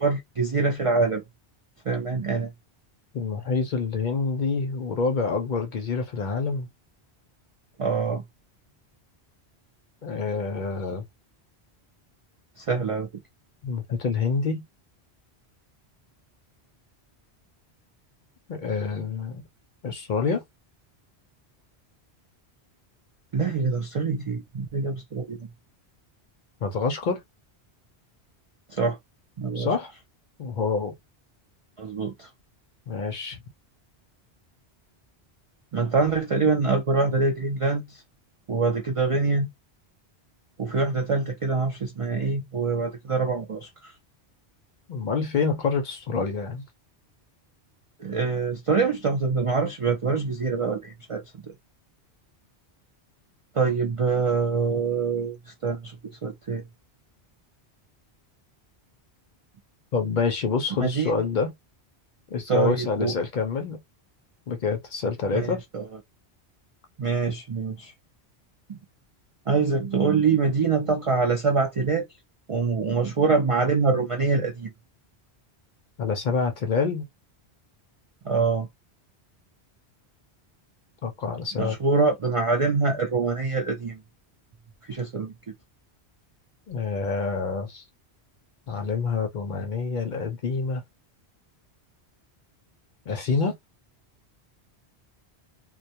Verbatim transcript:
أكبر جزيرة في العالم في أمان آمن؟ المحيط الهندي ورابع أكبر جزيرة في العالم. آه. آه. سهلة على فكرة. المحيط الهندي. آه. أستراليا. لا هي ده أستراليا، إيه إيه ده أستراليا ده؟ مدغشقر. صح. صح. واو. مظبوط. ماشي. ما أنت عندك تقريبا أكبر واحدة اللي هي جرينلاند، وبعد كده غينيا، وفي واحدة تالتة كده معرفش اسمها إيه، وبعد كده رابعة مدغشقر. أمال فين قارة أستراليا يعني؟ آه، استراليا مش تحت، معرفش ما بعتبرهاش جزيرة بقى ولا إيه، مش عارف صدق. طيب آه، استنى أشوف لك سؤال تاني. طب ماشي، بص خد مدينة. السؤال ده. اسأل أو طيب اسأل قول. اسأل كمل. بكده تسأل تلاتة. ماشي طبعا. ماشي ماشي. عايزك تقول لي مدينة تقع على سبع تلال وم- ومشهورة بمعالمها الرومانية القديمة. على سبع تلال. اه. توقع على سبع. مشهورة بمعالمها الرومانية القديمة، مفيش أسهل من كده. آه. معالمها الرومانية القديمة. أثينا.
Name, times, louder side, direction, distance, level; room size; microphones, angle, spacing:
voice 1, 0.0-1.2 1.9-2.5 7.8-8.2 12.6-13.1 23.3-25.5 28.7-29.0 29.4-29.7 31.8-32.3 35.7-38.0 38.5-39.5 40.6-43.9 48.0-51.5 53.5-55.4 55.6-56.6 60.8-61.1 62.5-63.2 65.3-65.9 67.0-67.9 68.7-68.8 69.5-72.0 72.5-74.7 78.2-78.7 81.6-84.0 84.9-85.3, right 4 dB, 55° right, 0.3 m, -25 dB
voice 2, 3.1-6.7 10.0-11.0 13.6-14.6 18.5-19.4 19.8-20.4 26.6-27.2 29.6-29.9 30.4-30.9 32.9-33.4 44.9-46.6 59.9-61.5 62.3-63.8 64.5-65.6 76.0-77.1 81.0-81.8 86.7-87.8 88.7-90.8 93.1-93.5, left 5 dB, 55° left, 0.6 m, -27 dB
2.2 x 2.1 x 2.7 m
omnidirectional pair, 1.1 m